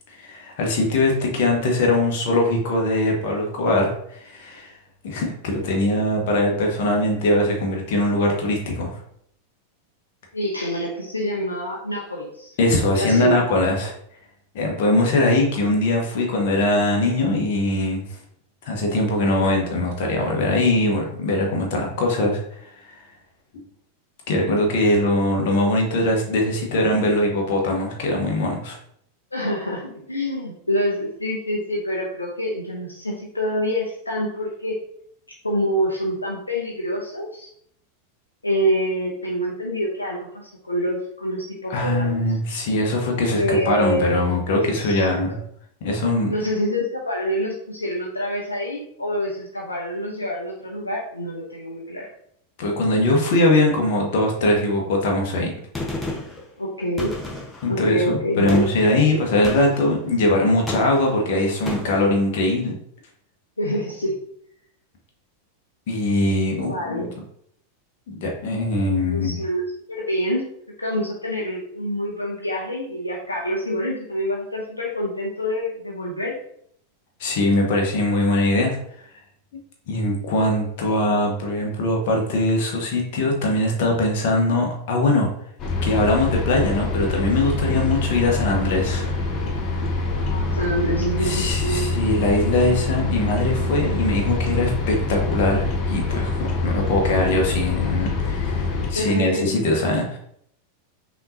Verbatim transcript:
al sitio este que antes era un zoológico de Pablo Escobar, que lo tenía para él personalmente y ahora se convirtió en un lugar turístico. Sí, ¿cómo era que se llamaba? Nápoles. Eso, La Hacienda ciudad. Nápoles. Eh, podemos ir ahí, que un día fui cuando era niño y hace tiempo que no voy, entonces me gustaría volver ahí, vol- ver cómo están las cosas. Que recuerdo que lo, lo más bonito de, las- de ese sitio eran ver los hipopótamos, que eran muy monos. Los, sí, sí, sí, pero creo que yo no sé si todavía están porque como son tan peligrosos, eh, tengo entendido que algo pasó con los, con los Ah, hipopótamos. sí, eso fue que se escaparon, Eh, pero creo que eso ya, sí. eso, No sé si se escaparon y los pusieron otra vez ahí o se escaparon y los llevaron a otro lugar, no lo tengo muy claro. pues cuando yo fui habían como dos, tres hipopótamos ahí. Ok, ok, Entonces ok. eso, podemos ir ahí, pasar el rato, llevar mucha agua porque ahí es un calor increíble. Sí, Y, uh, vale. ya, eh, Nos suena súper bien. Creo que vamos a tener un, un muy buen viaje y a Carlos, y bueno, y tú también vas a estar súper contento de, de volver. sí, me parece muy buena idea. Y en cuanto a, por ejemplo, aparte de esos sitios, también he estado pensando, ah, bueno, que hablamos de playa, ¿no? Pero también me gustaría mucho ir a San Andrés. Ah, San Andrés es buenísimo. Sí, la isla esa, mi madre fue y me dijo que era espectacular y pues no me puedo quedar yo sin, sin ese sitio, ¿sabes?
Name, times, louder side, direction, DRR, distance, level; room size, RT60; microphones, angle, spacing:
voice 1, 0.1-4.7 5.0-9.0 12.6-13.9 14.5-18.0 18.6-22.4 22.8-22.9 24.3-28.8 41.7-45.4 45.8-46.3 52.6-55.5 57.6-62.8 65.9-67.1 68.1-69.3 77.2-78.8 79.9-85.3 85.8-89.1 91.2-100.2, left 2 dB, 50° left, 0 dB, 1.2 m, -21 dB
voice 2, 10.3-12.5 12.9-13.5 29.3-34.8 35.3-37.5 38.4-42.2 43.4-45.1 46.3-52.1 56.6-57.2 57.7-58.7 59.1-59.2 63.6-64.2 66.6-67.1 69.1-70.4 70.8-76.4 90.2-91.9 98.9-99.6, equal, 80° left, -2 dB, 0.7 m, -26 dB
Gunshot gunfire, 55.7-56.4 57.0-57.7 58.5-58.9 59.4-59.9 60.7-61.2 61.7-62.1, left 2 dB, 10° left, 1.1 m, -31 dB
sound 1, 85.6-98.9, left 3 dB, 35° left, 0.7 m, -25 dB
5.6 x 3.1 x 2.8 m, 0.67 s
figure-of-eight pair, 90°, 0 cm